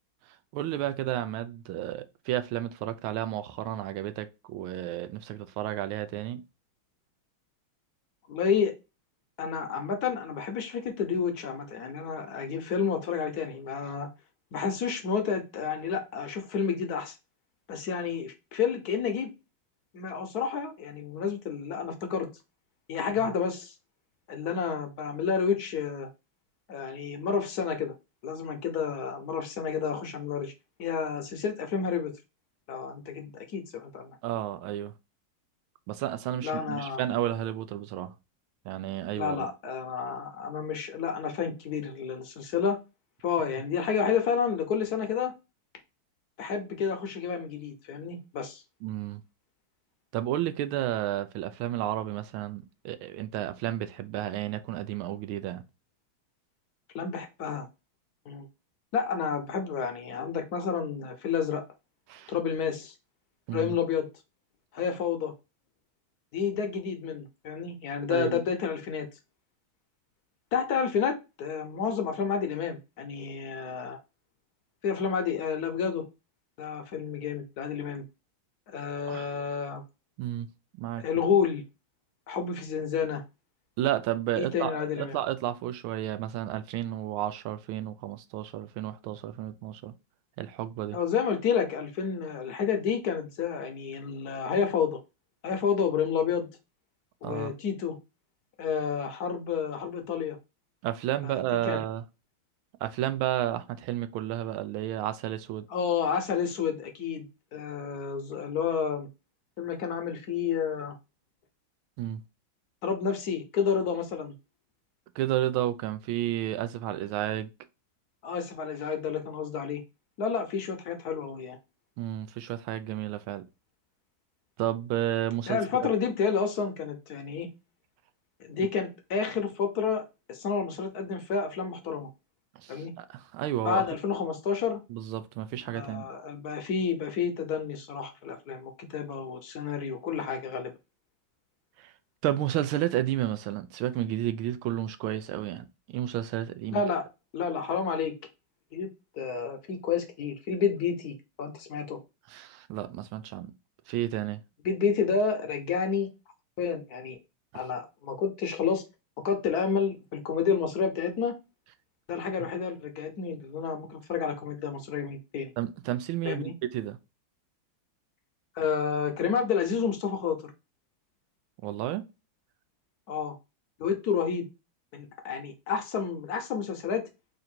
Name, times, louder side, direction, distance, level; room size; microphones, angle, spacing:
voice 1, 0.5-6.4 34.2-34.9 35.9-38.1 38.6-39.5 48.8-49.2 50.1-55.6 62.1-62.3 63.5-63.7 68.1-68.4 79.1-79.3 80.2-80.5 80.8-81.0 83.8-89.9 90.4-91.0 97.2-97.5 100.8-102.0 102.8-105.6 112.0-112.2 115.2-117.5 122.0-123.4 124.6-125.6 132.6-133.8 134.9-136.1 141.8-141.9 142.2-146.8 152.3-153.5 153.9-154.4 165.6-167.0 171.6-172.0, right 13 dB, 85° right, 1.4 m, -32 dB
voice 2, 8.3-8.7 9.4-14.1 14.5-17.2 17.7-19.3 19.9-22.3 22.9-23.7 24.3-26.1 26.7-27.9 28.2-30.5 30.8-32.1 32.7-34.2 36.4-37.0 39.1-42.8 43.2-45.3 46.4-48.6 56.9-57.7 58.3-58.5 58.9-61.6 62.3-62.9 63.5-64.1 64.7-65.3 66.3-69.1 70.5-74.0 74.8-76.0 76.6-78.0 78.7-79.8 81.0-81.6 82.3-83.2 84.4-85.2 90.9-95.0 95.4-96.5 97.2-98.0 98.6-100.4 101.2-101.8 105.7-109.1 109.6-111.0 112.8-114.3 118.2-119.8 120.2-121.6 125.5-127.5 128.4-132.1 132.7-132.9 133.6-134.8 135.7-140.7 146.7-147.0 147.3-148.1 148.7-148.9 149.1-152.0 154.6-156.1 156.6-157.2 157.5-158.8 159.2-161.3 162.1-165.5 166.2-166.5 168.6-170.4 173.1-173.3 173.8-174.5 174.9-177.0, left 6 dB, 65° left, 1.0 m, -30 dB
3.9 x 2.6 x 4.2 m
omnidirectional pair, 2.2 m